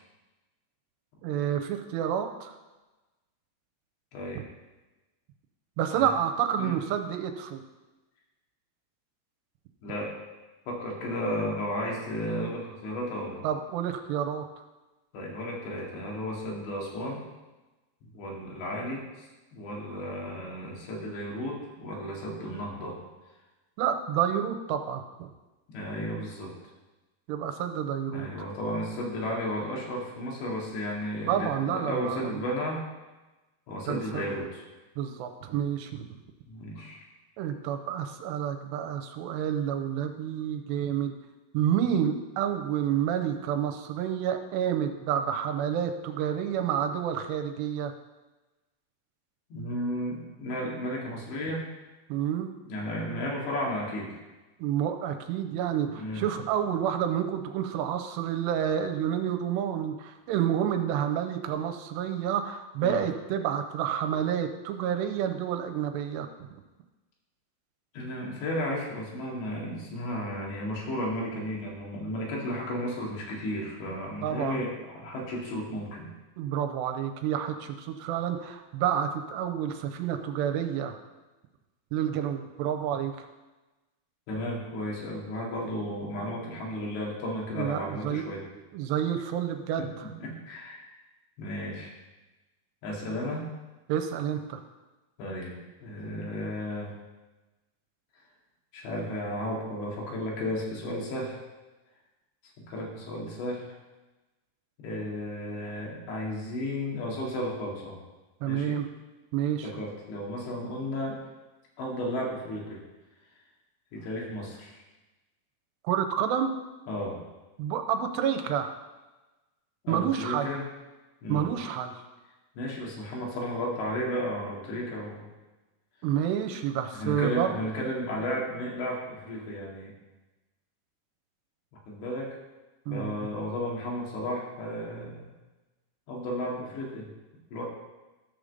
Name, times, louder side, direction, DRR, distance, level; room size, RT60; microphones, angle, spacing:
voice 1, 1.2-2.5 5.8-7.6 13.4-14.5 23.8-25.3 27.3-28.3 31.3-32.3 33.9-34.2 35.0-36.0 37.4-41.1 41.5-47.9 52.1-52.5 54.6-66.3 74.2-74.6 76.4-81.0 81.9-83.1 87.6-88.3 88.7-89.8 93.9-94.6 108.4-108.9 109.3-109.7 115.8-116.5 117.6-118.7 119.9-120.5 121.3-121.9 126.0-127.6 132.9-133.1, right 9 dB, 90° right, 6 dB, 2.9 m, -29 dB
voice 2, 4.1-4.4 5.9-6.1 6.6-6.8 9.8-10.1 10.7-13.4 15.1-17.2 18.0-19.3 19.5-23.0 25.7-26.5 28.1-32.8 33.7-34.6 36.5-37.0 49.5-51.7 52.7-54.2 55.8-56.2 62.8-63.0 67.9-76.1 84.3-88.4 89.8-90.8 91.4-91.9 92.8-93.5 95.2-96.9 98.7-101.4 102.6-103.6 104.8-108.0 108.5-108.8 109.6-111.2 111.8-112.8 113.9-114.8 116.9-117.2 119.8-120.7 121.2-121.5 122.6-125.2 126.9-129.9 131.9-132.4 132.9-135.3 136.1-137.1 137.5-137.6, equal, 85° left, -2 dB, 4.5 m, -34 dB
13.5 x 5.1 x 6.8 m, 1.1 s
omnidirectional pair, 4.9 m